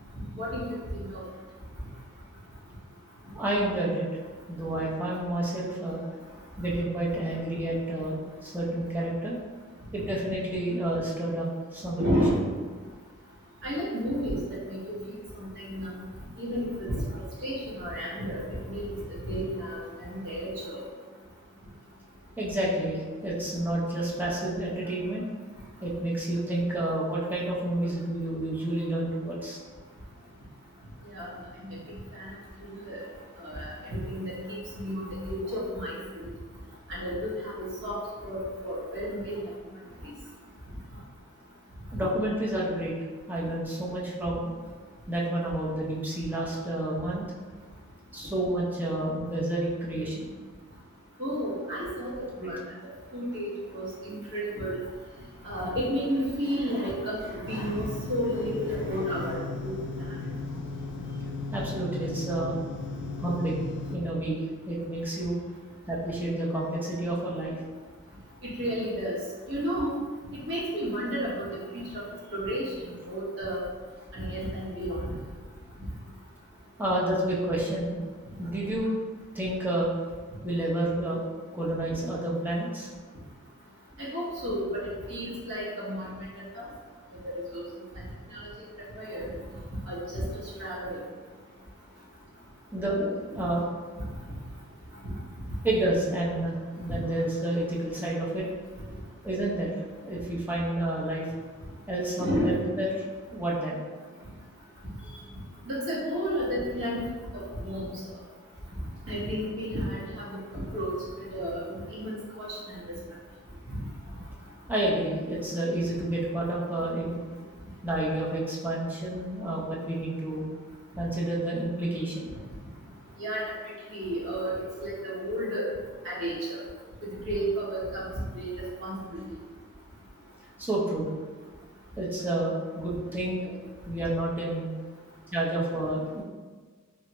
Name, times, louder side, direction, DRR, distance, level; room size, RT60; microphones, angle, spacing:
voice 1, 0.3-1.2 12.0-12.5 13.6-14.4 14.7-14.9 15.4-15.9 16.4-16.9 17.2-20.8 31.1-31.3 31.6-31.8 32.1-32.3 32.8-33.0 33.4-36.3 36.9-39.4 40.0-40.1 51.2-52.6 53.1-54.7 55.4-59.7 68.6-69.1 69.5-70.0 70.3-71.8 72.3-73.6 74.1-75.1 84.0-86.2 86.5-86.7 87.2-87.6 88.3-88.5 89.0-89.3 89.9-90.2 90.6-91.0 95.0-95.1 102.2-102.6 105.6-107.0 107.3-107.8 109.1-110.9 111.3-112.6 113.7-113.8 123.2-123.4 123.9-124.5 124.8-125.6 126.0-126.6 127.0-128.0 128.3-129.2, equal, 60° right, -7 dB, 1.1 m, -32 dB
voice 2, 3.3-4.1 4.5-6.0 6.6-9.4 9.9-12.2 22.4-25.3 25.8-29.6 41.9-42.9 43.3-44.5 45.1-47.3 48.1-50.4 52.4-52.5 61.5-62.6 63.2-65.4 65.9-67.6 76.8-78.0 78.4-79.0 79.3-79.9 80.4-81.2 81.5-82.9 92.7-93.7 95.6-98.5 99.2-99.8 100.0-101.3 101.9-102.9 103.3-103.8 105.0-105.2 114.7-117.2 117.8-120.5 121.0-122.3 130.6-131.1 132.0-133.5 133.9-134.7 135.3-136.2, right 1 dB, 10° right, -6 dB, 0.5 m, -30 dB
sound 1, 57.4-64.0, left 3 dB, 60° left, 0.4 m, -36 dB
3.3 x 2.1 x 2.9 m, 1.4 s
head